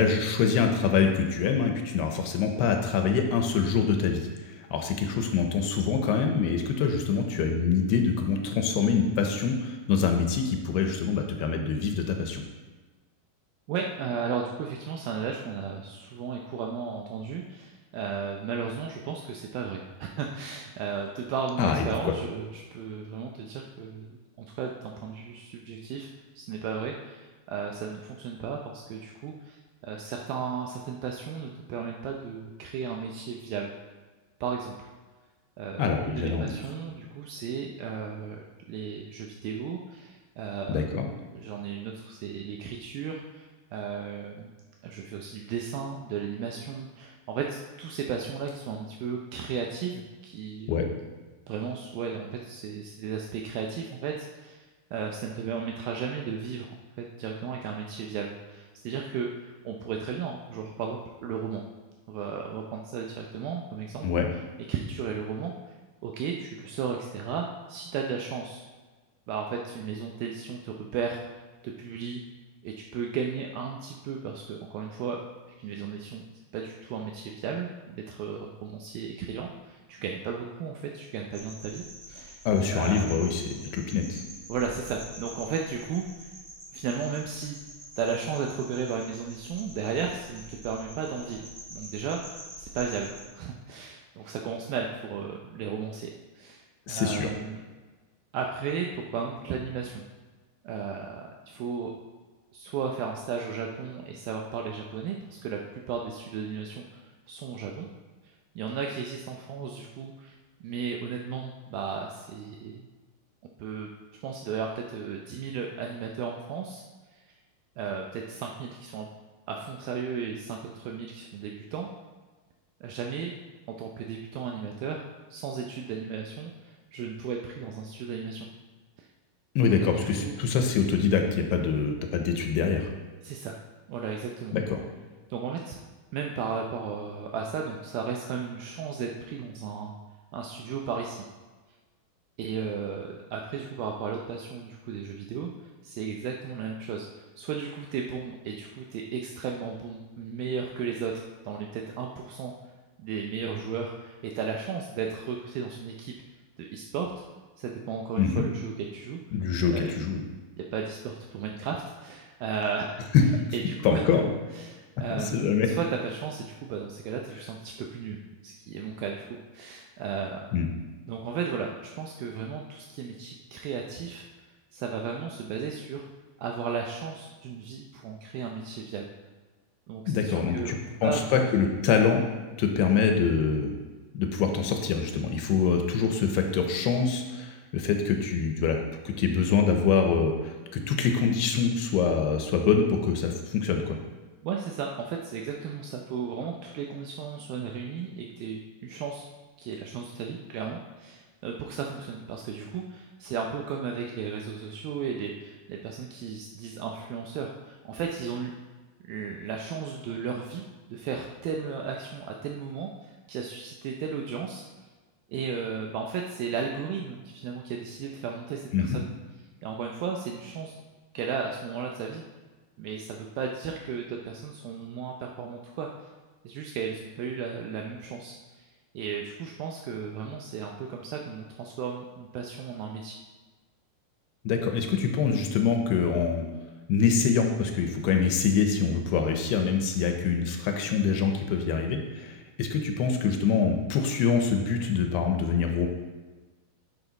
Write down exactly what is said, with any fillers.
Choisis un travail que tu aimes, hein, et puis tu n'auras forcément pas à travailler un seul jour de ta vie. Alors c'est quelque chose qu'on entend souvent quand même, mais est-ce que toi justement tu as une idée de comment transformer une passion dans un métier qui pourrait justement bah, te permettre de vivre de ta passion? Ouais, heu, alors du coup, effectivement, c'est un adage qu'on a souvent et couramment entendu. Heu, malheureusement, je pense que c'est pas vrai. Heu, de par mon Ah, et expérience, pourquoi? je je peux vraiment te dire que, en tout cas d'un point de vue subjectif, ce n'est pas vrai. Heu, ça ne fonctionne pas parce que du coup, heu, certains certaines passions ne te permettent pas de créer un métier viable. Par exemple, heu, Alors oui, une de mes j'allais en venir. passions, du coup, c'est, heu, les jeux vidéo. D'accord. Hem, j'en ai une autre, c'est l'écriture. Hem, je fais aussi du dessin, de l'animation. En fait, tous ces passions-là qui sont un petit peu créatives, qui, heu, Ouais. vraiment s ouais, en fait, c'est c'est des aspects créatifs, en fait, heu, ça ne te permettra jamais de vivre, en fait, directement avec un métier viable. C'est-à-dire qu'on pourrait très bien, genre, par exemple, le roman. On va on va prendre ça directement comme exemple. Ouais. L'écriture et le roman, OK, tu le sors et cetera. Si tu as de la chance, bah, en fait, une maison d'édition te repère, te publie et tu peux gagner un petit peu parce que encore une fois, avec une maison d'édition, c'est pas du tout un métier viable d'être, heu, romancier écrivain. Tu gagnes pas beaucoup en fait, tu gagnes pas bien ta vie. Ah, sur un livre, oui, c'est des clopinettes. Voilà, c'est ça. Donc en fait, du coup, finalement, même si tu as la chance d'être repéré par une maison d'édition, derrière, ça ne te permet pas d'en vivre. Donc déjà, c'est pas viable. Donc ça commence mal pour, heu, les romanciers. C'est sûr. Hem, Après, pour par exemple l'animation, heu, il faut soit faire un stage au Japon et savoir parler japonais, parce que la plupart des studios d'animation sont au Japon. Il y en a qui existent en France du coup, mais honnêtement, bah, c'est on peut je pense qu'il doit y avoir peut-être, heu, dix mille animateurs en France, heu, peut-être cinq mille qui sont à fond sérieux et cinq autres mille qui sont débutants. Jamais, en tant que débutant animateur, sans études d'animation, je ne pourrais être pris dans un studio d'animation. Oui, d'accord, Donc parce du que c'est- coup tout ça, c'est autodidacte, il y a pas de, t'as pas d'études derrière. c'est ça, voilà exactement. D'accord. Donc en fait, même par rapport, heu, à ça, donc ça reste quand même une chance d'être pris dans un un studio par ici. Et heu, après du coup par rapport à l'autre passion du coup des jeux vidéo, c'est exactement la même chose. Soit du coup tu es bon et du coup tu es extrêmement bon, meilleur que les autres, dans les peut-être un pour cent des meilleurs joueurs et tu as la chance d'être recruté dans une équipe de e-sport. Ça dépend encore une fois le jeu Mhm. auquel tu joues. Du jeu auquel tu Il joues. y a pas d'e-sport pour Minecraft. Heu et du Pas coup encore, on sait Hem, soit tu jamais. as pas de chance et du coup, bah, dans ces cas-là, tu es juste un petit peu plus nul, ce qui est mon cas du coup. Heu, Hmm. donc en fait, voilà, je pense que vraiment tout ce qui est métier créatif, ça va vraiment se baser sur avoir la chance d'une vie pour en créer un métier viable. Donc c'est sûr D'accord, donc que tu pas penses pas que le talent te permet de, de pouvoir t'en sortir justement. Il faut euh, toujours ce facteur chance, le fait que tu, voilà, que tu aies besoin d'avoir, euh, que toutes les conditions soient, soient bonnes pour que ça fonctionne, quoi. ouais, c'est ça, en fait, c'est exactement ça. Faut vraiment que toutes les conditions soient réunies et que tu aies une chance qui est la chance de ta vie, clairement. Heu, pour que ça fonctionne. Parce que du coup, c'est un peu comme avec les réseaux sociaux et les les personnes qui se disent influenceurs. En fait, ils ont eu la chance de leur vie de faire telle action à tel moment qui a suscité telle audience et heu, bah, en fait, c'est l'algorithme qui finalement qui a décidé de faire monter cette personne. Mhm. Et encore une fois, c'est une chance qu'elle a à ce moment-là de sa vie, mais ça veut pas dire que d'autres personnes sont moins performantes ou quoi. C'est juste qu'elles ont pas eu la la même chance. Et heu, du coup, je pense que vraiment c'est un peu comme ça qu'on transforme une passion en un métier. D'accord. Est-ce que tu penses justement qu'en essayant, parce qu'il faut quand même essayer si on veut pouvoir réussir, même s'il n'y a qu'une fraction des gens qui peuvent y arriver, est-ce que tu penses que justement en poursuivant ce but de, par exemple, devenir ro-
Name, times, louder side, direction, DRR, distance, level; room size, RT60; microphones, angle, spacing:
voice 1, 0.0-12.4 21.6-22.1 35.8-36.6 40.7-41.1 50.7-50.9 64.0-64.3 82.5-84.2 96.9-97.3 129.6-132.9 134.5-134.6 158.2-158.4 159.3-160.2 163.1-163.2 163.8-164.2 165.1-165.7 170.5-170.7 180.1-182.2 182.6-183.8 184.1-188.8 189.1-194.0 218.7-218.9 234.5-236.4 236.9-245.9, left 6 dB, 90° left, 4 dB, 2.9 m, -25 dB
voice 2, 13.7-26.1 26.4-33.8 34.4-34.9 35.6-40.9 41.3-44.5 44.8-50.9 51.5-54.7 54.9-61.6 62.1-64.1 64.3-64.4 64.7-65.5 66.0-68.7 69.3-71.2 71.6-72.2 72.6-75.2 75.6-76.3 76.5-82.4 82.7-83.2 84.5-86.3 86.7-87.6 88.0-91.4 91.7-97.6 98.3-100.0 100.6-101.9 102.5-107.9 108.6-110.4 110.6-112.9 113.6-113.9 114.2-116.8 117.1-117.2 117.8-119.1 119.5-121.9 122.8-123.3 123.8-125.0 125.3-128.5 129.0-129.1 129.8-130.4 133.2-133.6 133.9-134.6 135.3-135.8 136.1-139.9 140.3-141.2 142.4-145.5 145.8-152.5 153.0-156.2 156.6-157.1 157.6-159.2 159.7-160.0 160.6-162.9 163.5-164.0 164.6-169.2 169.5-170.4 171.0-174.3 174.7-176.1 176.4-179.1 179.9-181.3 194.4-199.3 199.6-208.6 209.1-214.6 215.3-219.1 219.6-220.8 221.1-222.2 222.8-226.1 226.4-228.7 228.9-233.2, right 6 dB, 80° right, 1 dB, 2.3 m, -35 dB
sound 1, 81.3-93.2, right 1 dB, 25° right, 3.0 m, -46 dB
11.0 x 7.0 x 4.0 m, 1.3 s
omnidirectional pair, 4.5 m